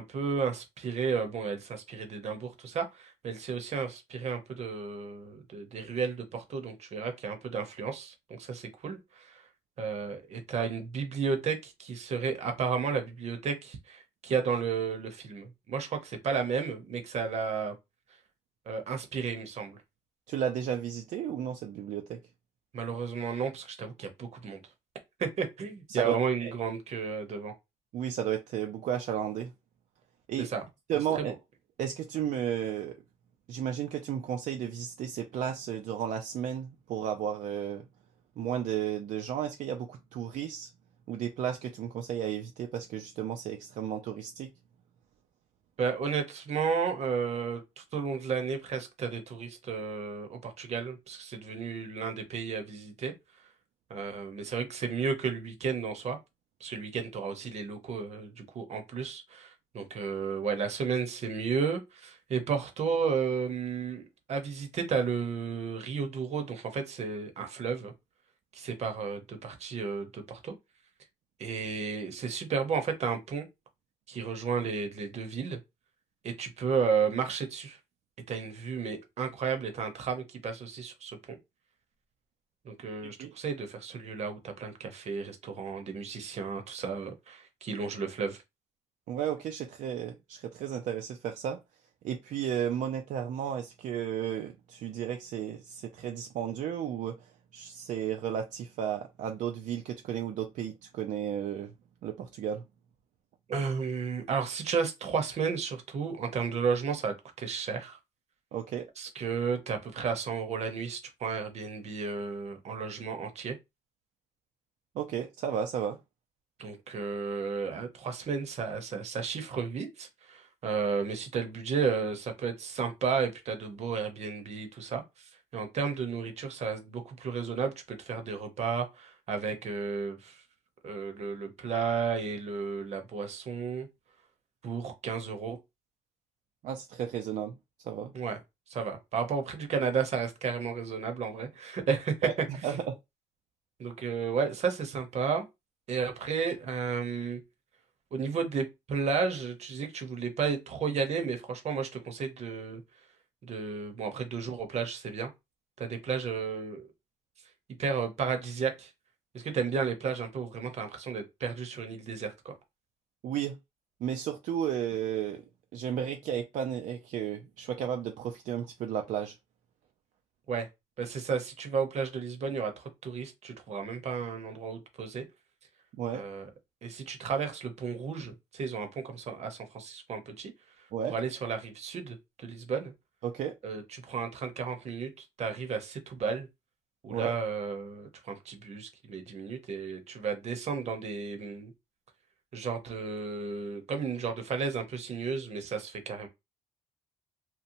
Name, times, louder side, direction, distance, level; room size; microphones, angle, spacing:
voice 1, 0.0-9.5 9.8-17.7 18.7-19.8 22.7-24.6 25.2-27.5 30.4-30.6 31.1-31.3 45.8-53.1 53.9-56.2 56.6-67.9 68.5-70.5 71.4-73.5 74.1-75.6 76.2-77.8 78.3-81.4 82.6-88.4 103.5-108.0 109.0-113.6 116.6-130.4 130.8-133.9 134.6-135.6 138.1-138.4 138.7-142.3 142.5-142.8 143.8-145.5 145.9-147.4 148.1-152.8 153.4-155.3 155.8-156.9 157.8-158.9 159.3-162.6 170.5-170.7 171.0-175.2 176.1-176.5 176.8-180.5 180.8-182.9 183.6-186.5 187.0-191.7 192.5-196.3, right 5 dB, 55° right, 0.7 m, -33 dB
voice 2, 20.3-22.2 25.9-26.5 27.9-29.5 30.3-30.5 30.9-31.3 31.8-33.0 33.5-37.9 38.4-40.7 41.1-44.5 83.0-83.3 89.1-91.6 92.0-97.2 97.5-101.7 102.0-102.6 108.5-108.9 115.0-116.0 136.6-137.6 137.8-138.1 142.2-143.0 163.2-163.5 164.0-165.4 165.7-169.3 176.0-176.2 180.9-181.1 183.2-183.6 187.1-187.3, right 9 dB, 70° right, 0.4 m, -33 dB
2.9 x 2.1 x 2.6 m
cardioid pair, 110°, 14 cm